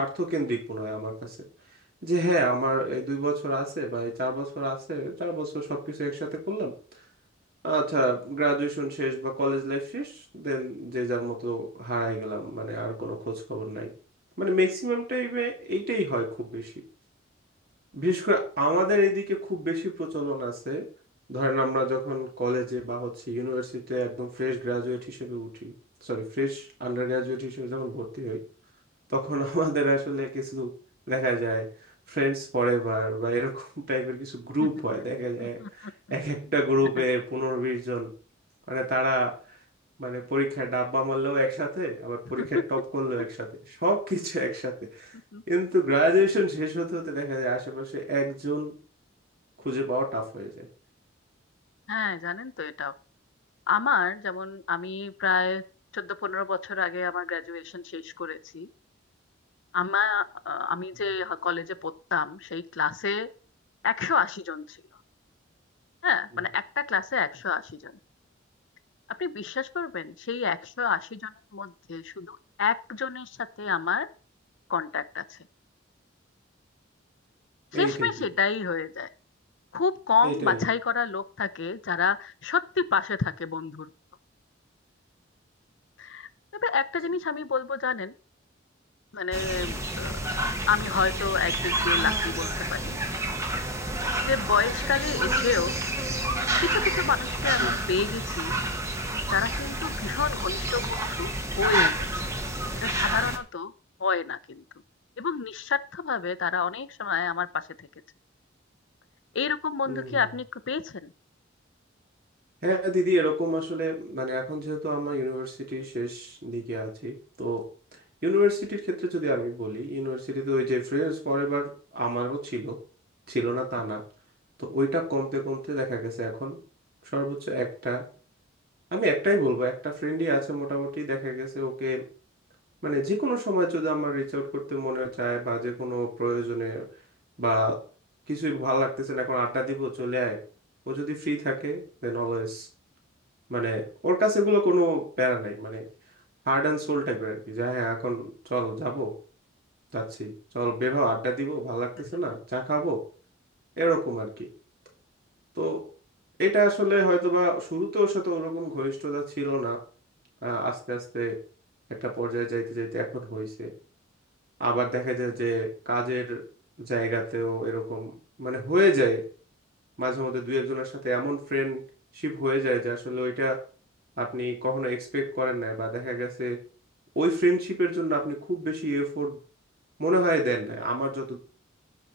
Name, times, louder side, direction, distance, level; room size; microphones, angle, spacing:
voice 1, 0.0-1.4 2.0-6.7 7.6-13.9 14.4-16.7 17.9-20.8 21.3-25.7 26.0-28.4 29.1-30.7 31.1-31.7 32.1-38.1 38.7-39.3 40.0-45.1 45.5-48.7 49.6-50.7 77.7-78.1 80.2-80.7 95.1-95.2 97.6-97.7 109.9-110.3 112.6-117.6 118.2-122.8 123.3-124.0 124.6-126.6 127.1-128.0 128.9-132.0 132.8-136.9 137.4-137.8 138.3-140.4 140.9-142.7 143.5-145.9 146.5-149.1 149.9-153.0 153.8-154.5 155.6-155.8 156.4-159.8 160.4-161.4 162.0-163.7 164.6-166.4 166.8-168.1 168.4-169.2 170.0-171.8 172.1-173.6 174.2-176.6 177.2-179.4 180.0-181.4, equal, 50° right, 2.6 m, -27 dB
voice 2, 35.4-35.9 42.4-42.6 45.3-45.4 51.9-52.9 53.7-55.6 55.9-58.7 59.7-63.3 63.8-64.6 66.0-67.9 69.1-73.3 73.6-74.1 74.7-75.4 77.7-79.1 79.7-83.9 86.0-88.1 89.1-90.3 90.7-93.0 94.2-95.8 96.6-98.5 99.3-101.3 101.6-102.2 102.7-103.7 104.0-104.6 105.2-107.5 107.8-107.9 109.3-111.1 152.3-152.4, left 5 dB, 75° left, 0.6 m, -28 dB
sound 1, 89.3-103.4, right 1 dB, 15° right, 1.1 m, -29 dB
14.5 x 5.7 x 4.1 m
head